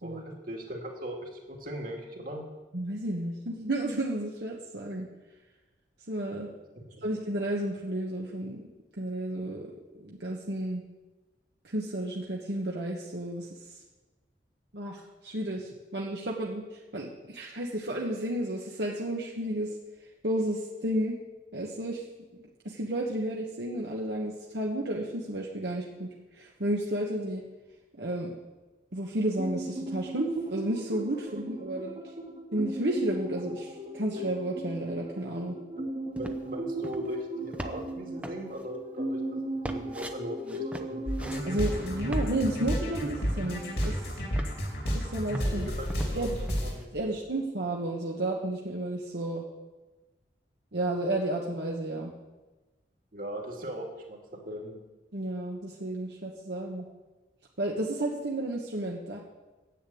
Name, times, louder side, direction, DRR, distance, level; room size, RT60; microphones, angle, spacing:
voice 1, 0.0-2.4 6.8-7.1 36.1-39.2 39.5-40.6 40.9-41.0 45.4-46.3 46.6-47.1 53.1-54.8, equal, 50° right, 0 dB, 2.4 m, -39 dB
voice 2, 2.7-5.1 6.1-6.5 7.0-8.6 9.0-9.7 10.0-10.9 11.6-13.7 14.7-19.7 20.2-21.2 21.5-22.0 22.6-27.4 28.0-28.3 28.9-32.0 32.5-35.6 41.4-44.0 44.9-45.7 46.1-46.4 46.9-49.5 50.7-52.1 55.1-56.9 57.6-59.2, right 1 dB, 70° right, -2 dB, 1.4 m, -32 dB
sound 1, 29.4-43.8, right 1 dB, 30° right, 1.4 m, -38 dB
Footsteps Womans Dress Flats Shoes Ceramic Stone Tile, 36.2-36.5 36.8-37.2 37.5-37.9 38.2-38.6 39.6-40.1 40.5-41.4 41.8-42.3 43.5-43.6 43.8-44.5 44.9-46.2 46.5-46.9, right 1 dB, 10° right, 0.8 m, -41 dB
sound 2, 41.0-46.7, equal, 65° left, 2.8 m, -31 dB
10.0 x 8.2 x 8.6 m, 1.2 s
head